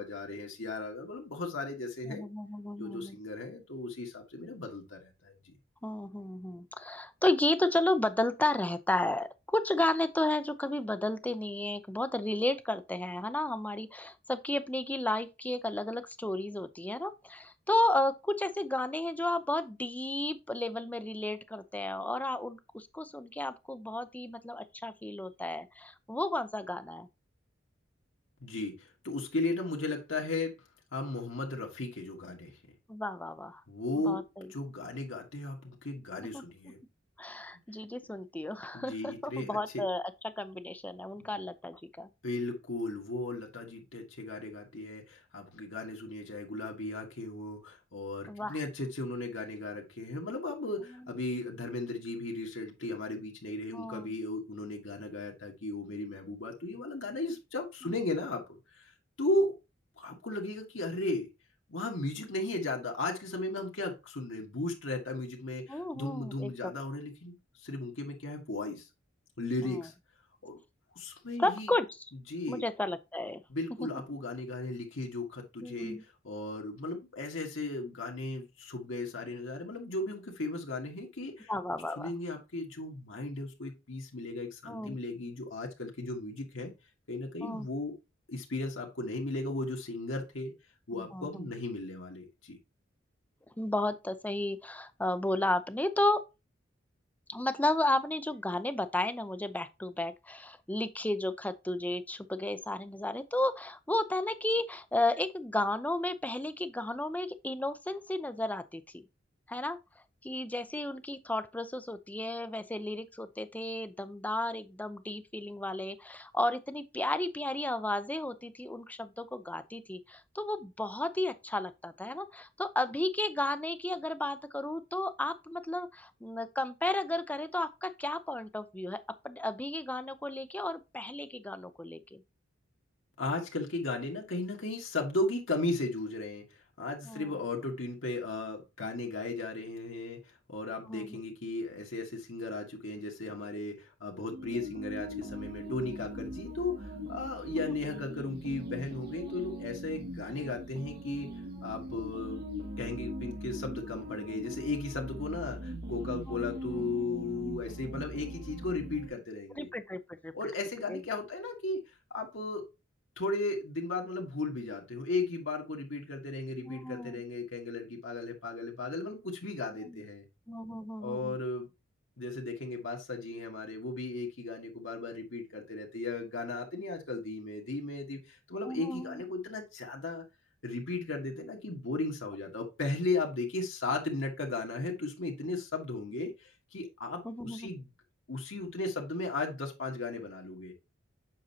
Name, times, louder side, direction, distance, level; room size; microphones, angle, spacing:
voice 1, 0.0-2.2 2.8-5.5 28.4-30.5 30.9-32.6 33.7-34.2 34.5-36.8 38.7-39.8 41.2-41.3 42.2-58.4 58.7-59.6 60.0-61.3 61.7-68.9 69.4-69.9 70.4-70.6 70.9-71.7 72.3-72.6 73.5-81.5 81.9-86.7 87.1-88.0 88.3-90.5 90.9-92.6 133.2-151.3 151.6-152.4 152.8-159.7 160.3-161.8 162.1-162.6 163.2-170.2 171.0-171.7 172.2-180.2 180.6-187.9 188.3-190.8, left 2 dB, 85° left, 1.5 m, -36 dB
voice 2, 2.1-3.2 5.8-27.1 32.9-33.6 34.0-34.5 36.3-36.4 37.2-42.1 48.3-48.6 53.7-54.1 65.7-66.7 69.6-69.8 71.4-71.9 72.5-73.4 73.8-73.9 75.6-76.0 81.5-82.1 84.7-85.0 87.4-87.7 90.9-91.3 93.6-96.2 97.3-109.0 109.5-109.8 110.2-132.2 137.1-137.3 140.9-141.2 156.3-156.6 159.6-160.3 160.9-161.0 166.6-167.2 169.9-170.0 170.5-171.4 178.7-179.2 187.2-187.7, left 1 dB, 10° left, 0.5 m, -33 dB
sound 1, 144.3-159.1, equal, 55° right, 2.0 m, -41 dB
7.5 x 5.4 x 2.8 m
head